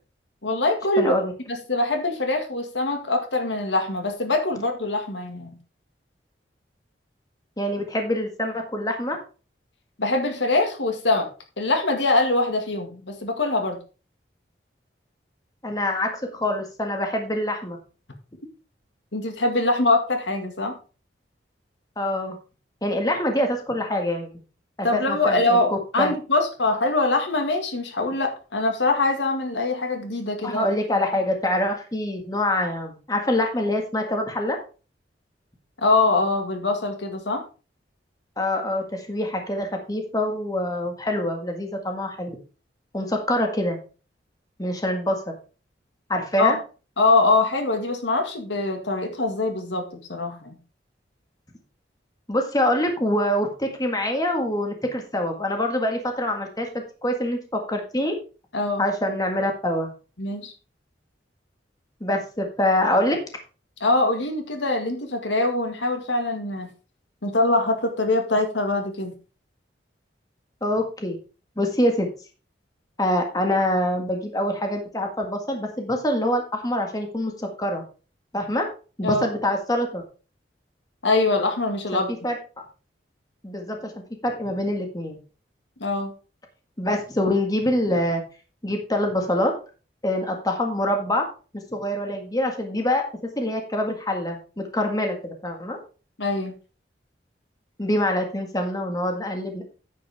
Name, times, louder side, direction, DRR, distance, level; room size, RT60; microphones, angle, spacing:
voice 1, 0.4-1.1 1.5-5.6 10.0-11.3 11.6-13.8 19.1-20.8 24.8-30.7 35.8-37.4 46.4-46.6 47.0-50.6 58.5-58.8 60.2-60.5 63.8-66.7 67.2-69.1 79.0-79.2 81.0-82.1 85.8-86.1 96.2-96.5, left 2 dB, 80° left, 5 dB, 2.0 m, -23 dB
voice 2, 1.0-1.3 7.6-9.2 15.6-17.8 22.0-22.4 22.8-24.3 24.8-26.1 30.4-34.6 38.4-42.4 42.9-43.8 44.6-45.3 46.1-46.6 52.3-56.7 57.0-58.1 58.8-59.9 62.0-63.2 70.6-71.2 71.6-72.1 73.0-77.8 78.3-78.7 79.0-80.0 81.9-82.6 83.4-83.9 84.2-85.2 86.8-88.2 88.6-89.5 90.0-91.3 91.5-93.0 93.4-95.8 97.8-99.6, left 1 dB, 20° left, 3 dB, 1.7 m, -25 dB
9.5 x 8.5 x 3.5 m, 0.34 s
head